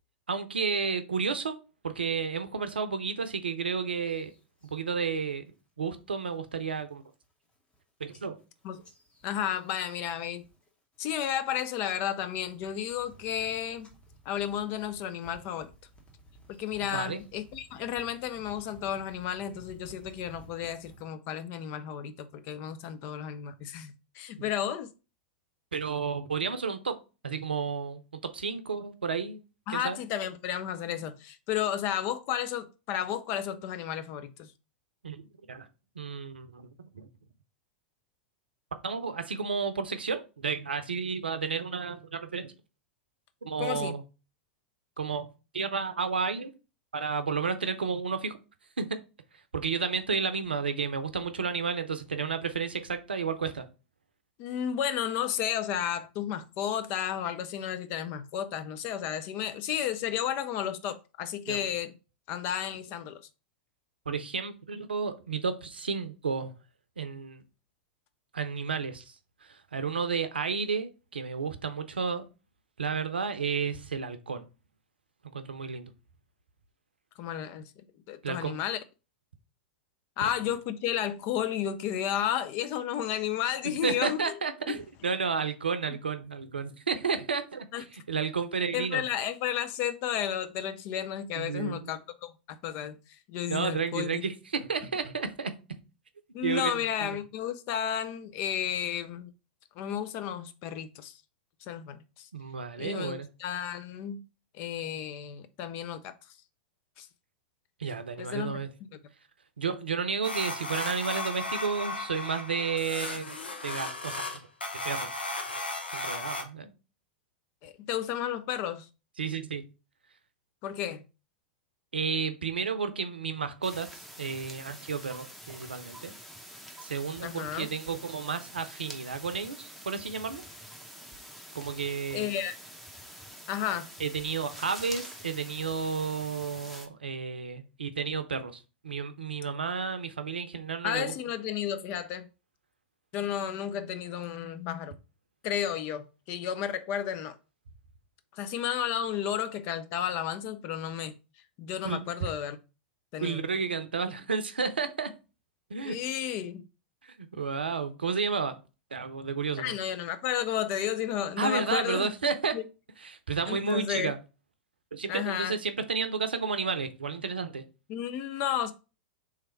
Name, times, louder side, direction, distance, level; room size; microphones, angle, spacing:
voice 1, 0.3-1.6 1.8-4.3 4.7-7.0 8.0-8.4 16.8-17.2 24.4-24.5 25.7-27.0 27.2-29.4 29.7-30.0 35.0-35.2 35.5-35.7 36.0-36.7 36.9-37.1 38.8-42.5 43.4-44.0 45.0-45.3 45.5-46.5 46.9-48.3 48.8-49.0 49.5-53.7 61.5-61.6 64.1-66.5 67.0-67.4 68.3-69.1 69.4-72.2 72.8-74.5 75.2-75.9 78.2-78.6 80.2-80.3 83.6-89.0 91.3-91.9 93.5-95.5 96.4-96.7 97.0-97.1 102.3-103.3 107.8-108.7 109.6-114.3 114.8-115.1 115.9-116.7 119.2-119.6 121.9-123.9 124.2-126.1 126.8-130.4 131.5-132.3 134.0-141.1 151.8-152.3 153.2-155.1 155.7-156.0 157.0-158.5 158.9-159.8 161.4-162.6 163.0-164.2 164.9-167.6, right 5 dB, 80° right, 0.6 m, -32 dB
sound 1, 4.0-4.8 5.2-5.6 6.0-6.3 6.8-6.9 7.1-7.8 8.1-10.7 10.9-11.5 12.0-21.0, right 2 dB, 20° left, 1.3 m, -56 dB
voice 2, 9.2-10.4 11.0-13.9 14.3-15.7 16.5-24.9 29.7-34.5 43.6-44.0 54.4-61.9 62.3-63.2 77.2-77.7 78.1-78.8 80.2-84.3 87.7-87.8 88.7-93.0 93.3-94.2 96.3-99.3 99.8-101.1 101.6-102.3 102.8-104.2 104.6-106.1 107.0-107.1 108.2-108.6 117.6-118.9 120.6-121.0 127.2-127.7 132.1-132.5 133.5-133.9 140.8-142.3 143.1-144.9 145.4-147.4 148.3-151.1 151.6-152.6 153.1-153.4 155.8-156.6 159.6-162.1 162.5-162.6 163.5-164.1 165.1-165.6 167.9-168.7, left 10 dB, 45° left, 0.5 m, -32 dB
sound 2, 110.2-116.4, left 2 dB, 80° left, 0.9 m, -35 dB
sound 3, 123.6-136.9, equal, ahead, 0.8 m, -47 dB
3.5 x 3.2 x 4.5 m
figure-of-eight pair, 95°, 5 cm